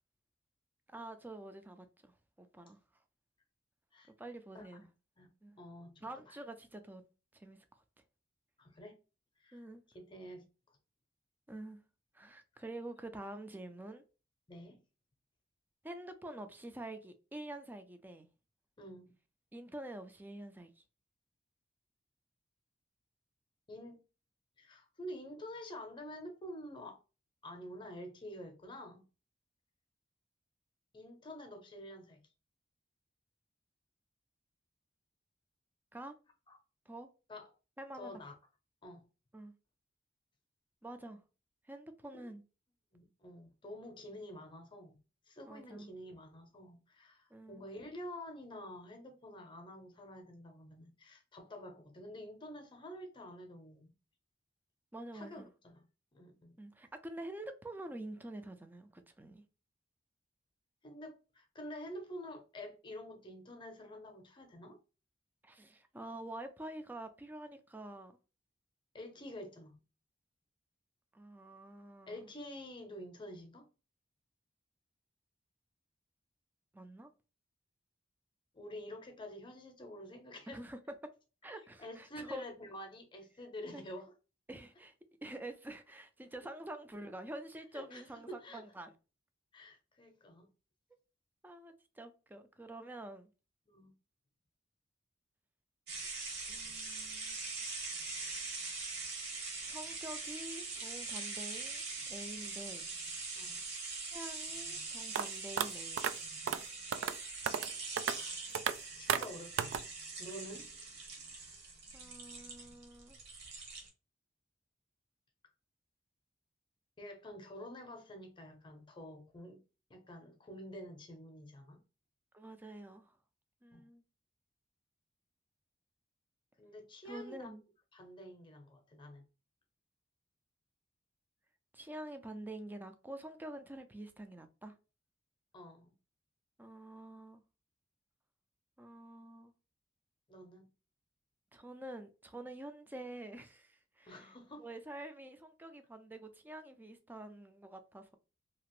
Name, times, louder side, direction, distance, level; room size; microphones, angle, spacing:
voice 1, 0.9-2.8 4.2-4.8 5.4-5.6 6.0-7.0 7.3-7.6 9.5-9.8 11.5-11.8 12.1-14.0 15.8-18.3 19.5-20.8 35.9-36.1 36.9-37.1 37.8-38.1 39.3-39.5 40.8-41.2 41.7-42.4 45.5-45.9 47.3-47.7 54.9-55.5 56.6-59.4 65.4-68.2 71.1-72.2 76.7-77.1 80.5-80.8 81.4-82.4 83.7-83.8 84.5-84.9 85.2-88.9 91.4-93.3 96.5-97.4 99.6-102.8 104.1-106.0 111.9-113.2 122.3-123.1 123.6-124.0 127.0-127.6 131.7-134.7 136.6-137.4 138.8-139.5 141.5-144.3 144.6-148.2, right 1 dB, 10° right, 0.4 m, -47 dB
voice 2, 5.6-6.4 8.6-8.9 9.4-10.4 14.5-14.8 18.8-19.1 23.7-24.0 24.6-27.0 27.4-29.0 30.9-32.2 36.5-36.6 37.3-37.5 37.9-38.3 38.8-39.1 42.9-53.9 55.1-55.9 56.1-56.6 60.8-64.8 68.9-69.8 72.1-73.7 78.5-80.7 81.5-84.1 87.7-88.6 89.5-90.5 93.7-93.9 102.4-102.5 103.3-103.6 108.1-108.4 109.0-109.8 110.2-110.7 117.0-119.6 119.9-121.8 123.7-123.8 126.6-127.5 127.9-129.2 135.5-135.9 140.3-140.7 144.1-144.6, left 1 dB, 25° left, 0.7 m, -48 dB
sound 1, 95.9-113.9, right 3 dB, 60° right, 1.0 m, -43 dB
sound 2, 105.1-105.2 105.6-105.7 106.0-106.1 106.5-106.6 106.9-107.2 107.5-107.7 108.0-108.1 108.5-108.7 109.1-109.3 109.6-109.8, right 8 dB, 85° right, 0.3 m, -32 dB
2.9 x 2.5 x 3.0 m
head